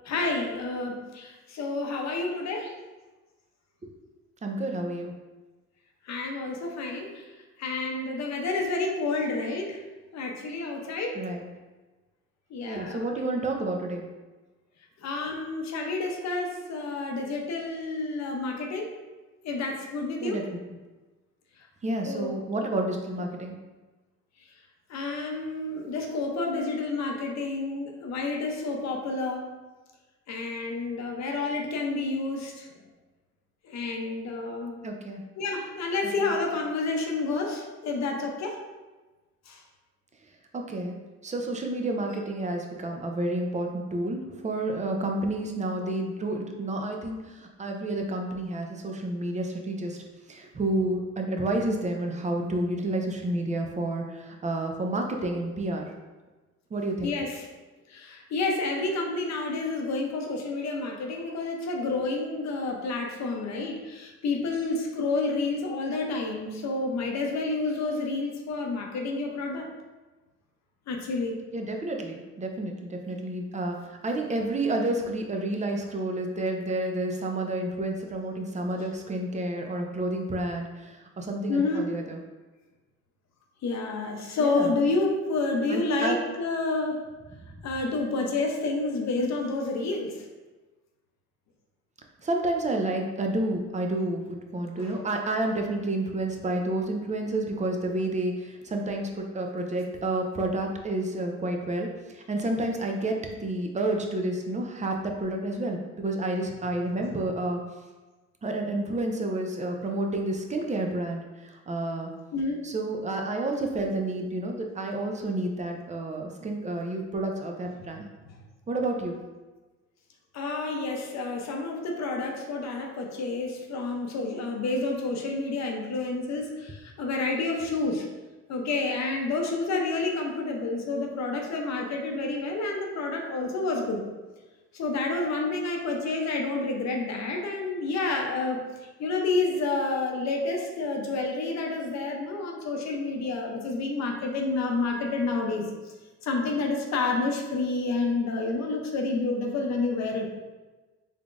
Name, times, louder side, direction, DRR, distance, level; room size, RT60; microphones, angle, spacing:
voice 1, 0.0-2.8 6.0-7.2 7.6-9.8 10.1-11.2 12.5-13.2 15.0-18.9 19.4-20.4 22.0-22.3 24.9-29.5 30.3-32.7 33.6-34.8 35.4-38.6 39.5-39.6 57.0-57.5 57.9-69.7 70.9-71.4 78.7-78.9 81.5-81.9 83.6-87.0 87.6-90.3 94.8-95.0 107.0-107.1 112.3-112.7 118.3-118.4 120.3-128.1 128.5-134.0 134.7-138.6 139.0-145.9 146.2-150.3, left 3 dB, 65° left, 2 dB, 0.6 m, -29 dB
voice 2, 4.4-5.1 11.2-11.5 12.6-14.0 20.2-20.6 21.8-23.6 34.8-35.2 36.2-36.3 40.5-40.9 41.2-50.0 50.3-55.9 56.7-57.1 71.5-73.8 74.0-82.2 84.4-84.7 85.7-86.2 92.2-101.9 102.1-107.6 108.4-112.1 112.6-118.1 118.7-119.2, right 2 dB, 25° right, 2 dB, 0.5 m, -30 dB
3.7 x 3.5 x 2.4 m, 1.2 s
cardioid pair, 90°, 30 cm